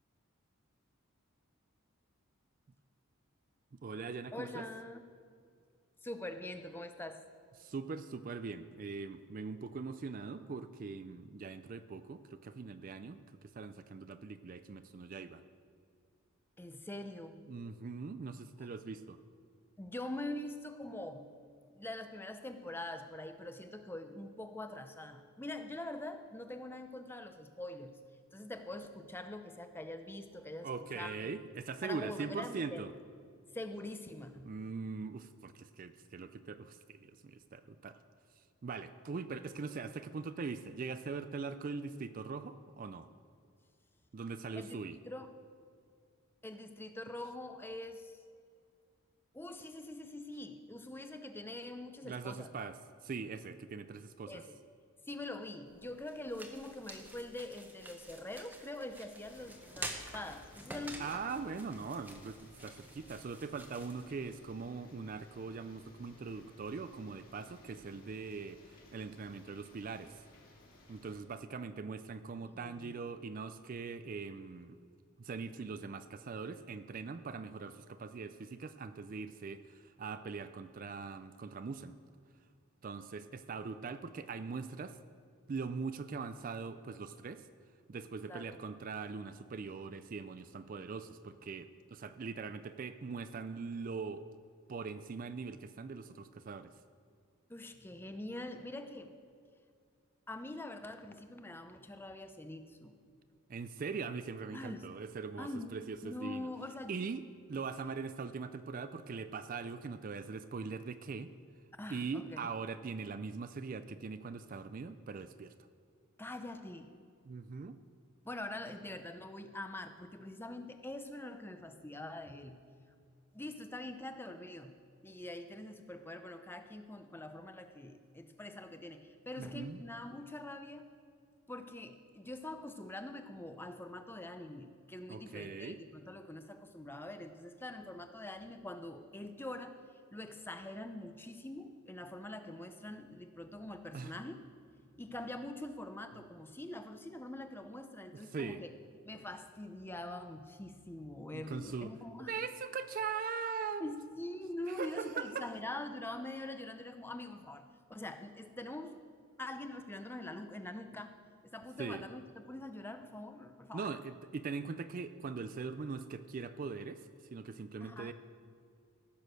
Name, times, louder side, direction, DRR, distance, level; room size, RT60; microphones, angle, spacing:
voice 1, 3.8-4.6 7.6-15.4 17.5-19.2 30.6-32.9 34.4-38.0 38.6-43.1 44.1-45.0 52.0-54.4 61.0-70.2 70.9-74.8 75.2-82.0 82.8-85.0 85.5-87.5 87.9-94.2 94.7-96.7 103.5-106.5 106.9-107.2 107.5-111.3 111.9-115.5 117.3-117.8 129.4-129.8 135.1-135.8 143.9-144.1 148.3-148.6 151.3-151.9 152.3-153.9 154.7-155.5 161.8-162.0 163.7-168.1, right 5 dB, 40° right, 11 dB, 0.3 m, -41 dB
voice 2, 4.3-5.1 6.0-7.2 16.6-17.4 18.6-18.7 19.8-21.3 21.7-27.9 28.3-31.3 31.8-32.9 33.5-34.5 44.5-44.8 45.0-45.3 46.4-48.2 49.3-52.5 54.3-54.6 55.1-61.1 71.8-71.9 72.4-73.1 88.3-88.6 97.5-99.1 100.3-103.0 104.5-104.9 105.4-107.0 111.8-112.5 116.2-116.9 118.2-122.6 123.3-130.9 131.5-144.4 145.0-148.7 149.0-152.4 153.8-159.0 159.4-161.2 161.4-163.9 167.8-168.1, left 1 dB, 10° left, 8 dB, 0.6 m, -44 dB
sound 1, 55.7-64.7, right 1 dB, 10° right, 0.9 m, -49 dB
sound 2, 59.2-71.2, left 1 dB, 40° left, 2.2 m, -60 dB
15.5 x 6.5 x 6.4 m, 2.2 s
head